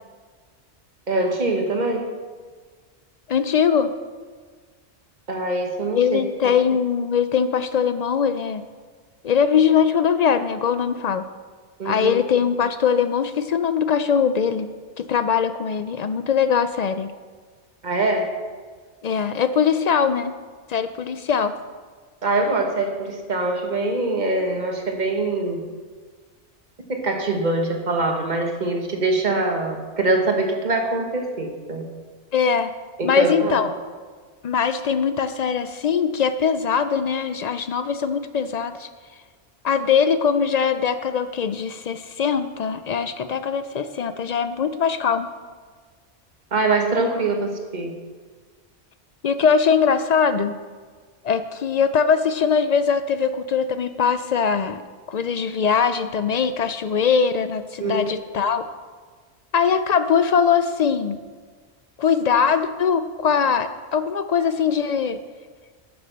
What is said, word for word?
É antigo também? Antigo. Ah, esse eu não Ele sei. tem, ele tem pastor alemão, ele é, ele é vigilante rodoviário, né? Igual o nome fala. Aí ele Uhum. tem um pastor alemão, esqueci o nome do cachorro dele, que trabalha com ele. É muito legal a série. Ah, é? É, é policial, né? Série policial. Ah, eu gosto de série policial. Acho bem. É, eu acho que é bem. Não sei se é cativante a palavra, mas assim, ele te deixa querendo saber o que que vai acontecer, né? É, Então, mas eu então, gosto. mas tem muita série assim que é pesada, né? As, as novas são muito pesadas. A dele, como já é década o quê? De sessenta, eu acho que é década de sessenta, já é muito mais calmo. Ah, é mais tranquilo de assistir. E o que eu achei engraçado é que eu tava assistindo, às vezes a T V Cultura também passa coisas de viagem também, cachoeira, na cidade e Uhum. tal. Aí acabou e falou assim, cuidado com a... alguma coisa assim de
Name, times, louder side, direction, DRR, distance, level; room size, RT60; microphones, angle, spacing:
voice 1, 1.1-2.1 5.3-6.5 11.8-12.1 17.8-18.3 22.2-25.6 26.9-31.8 33.0-33.7 46.5-47.9 57.8-58.1, right 2 dB, 40° right, 3 dB, 1.4 m, -23 dB
voice 2, 3.3-3.9 5.9-8.6 9.2-11.3 11.8-17.1 19.0-20.3 20.7-21.5 32.3-32.7 33.0-33.7 34.4-38.9 39.6-45.3 49.2-50.6 51.2-54.8 55.1-58.6 59.5-61.2 62.0-65.2, left 6 dB, 60° left, 11 dB, 0.4 m, -21 dB
9.4 x 6.9 x 6.6 m, 1.5 s
omnidirectional pair, 1.2 m